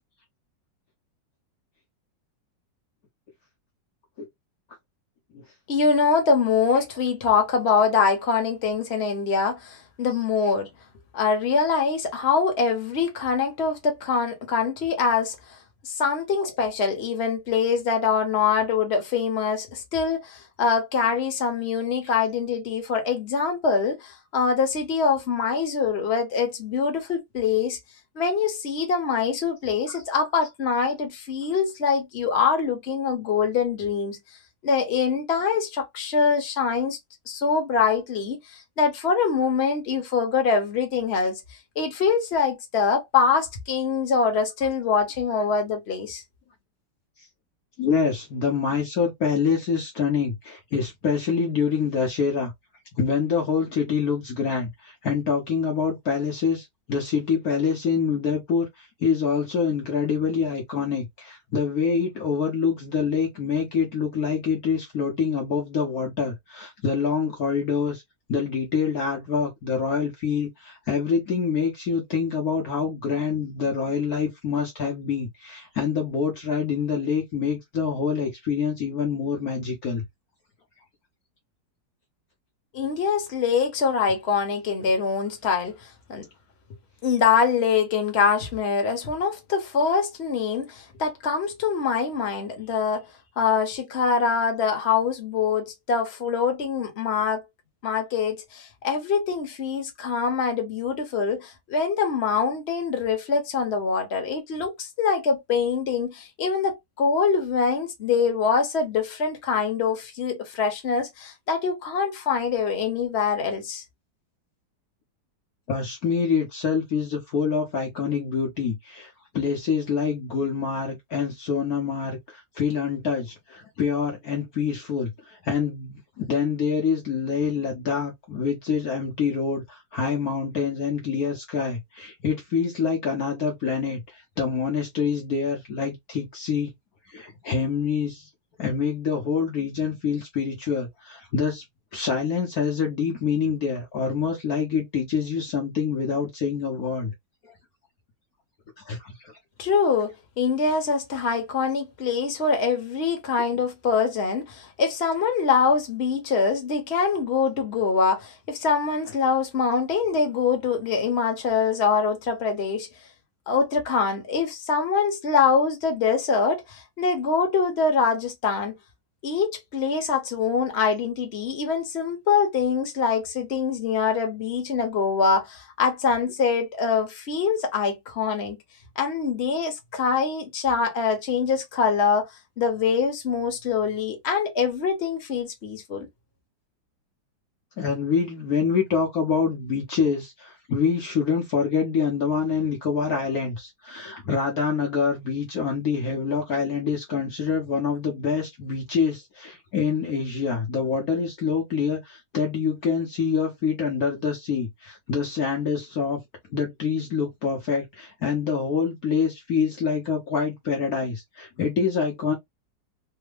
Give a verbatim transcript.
You know, the most we talk about the iconic things in India, the more I realize how every connect of the con- country has something special. Even places that are not would famous still uh, carry some unique identity. For example, uh, the city of Mysore with its beautiful place. When you see the Mysore place, it's up at night. It feels like you are looking at golden dreams. The entire structure shines so brightly that for a moment you forgot everything else. It feels like the past kings are still watching over the place. Yes, the Mysore Palace is stunning, especially during Dashera, when the whole city looks grand. And talking about palaces, the city palace in Udaipur is also incredibly iconic. The way it overlooks the lake make it look like it is floating above the water. The long corridors, the detailed artwork, the royal feel, everything makes you think about how grand the royal life must have been, and the boat ride in the lake makes the whole experience even more magical. India's lakes are iconic in their own style. Dal Lake in Kashmir is one of the first name that comes to my mind. The uh, shikara, the houseboats, the floating mark markets, everything feels calm and beautiful when the mountain reflects on the water. It looks like a painting. Even the cold winds, there was a different kind of fe- freshness that you can't find anywhere else. Kashmir itself is full of iconic beauty. Places like Gulmarg and Sonamarg feel untouched, pure and peaceful. And then there is Leh Ladakh with its empty road, high mountains and clear sky. It feels like another planet. The monasteries there like Thiksi Hymns and make the whole region feel spiritual. The s- silence has a deep meaning there, almost like it teaches you something without saying a word. True, India is just the iconic place for every kind of person. If someone loves beaches, they can go to Goa. If someone loves mountain, they go to Himachal or Uttar Pradesh. Uttarakhand. If someone loves the desert, they go to the Rajasthan. Each place has its own identity. Even simple things like sitting near a beach in a Goa at sunset uh, feels iconic. And the sky cha- uh, changes color, the waves move slowly, and everything feels peaceful. And we, when we talk about beaches, we shouldn't forget the Andaman and Nicobar Islands. Radhanagar beach on the Havelock Island is considered one of the best beaches in Asia. The water is so clear that you can see your feet under the sea. The sand is soft, the trees look perfect, and the whole place feels like a quiet paradise. It is iconic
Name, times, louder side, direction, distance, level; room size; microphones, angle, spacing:
voice 1, 5.7-10.7 11.1-15.6 15.8-27.8 28.1-34.2 34.6-37.0 37.3-41.4 41.8-46.2 82.7-86.3 87.0-93.0 93.4-97.4 97.8-113.8 149.6-162.9 163.5-168.7 169.2-178.6 179.0-182.3 182.6-186.1, left 5 dB, 40° left, 1.1 m, -24 dB
voice 2, 47.8-52.5 53.0-68.0 68.3-80.0 115.7-136.7 137.1-138.3 138.6-141.6 141.9-147.1 148.9-149.3 187.8-206.2 206.5-212.3, left 6 dB, 60° left, 1.2 m, -26 dB
3.4 x 2.2 x 3.4 m
omnidirectional pair, 2.0 m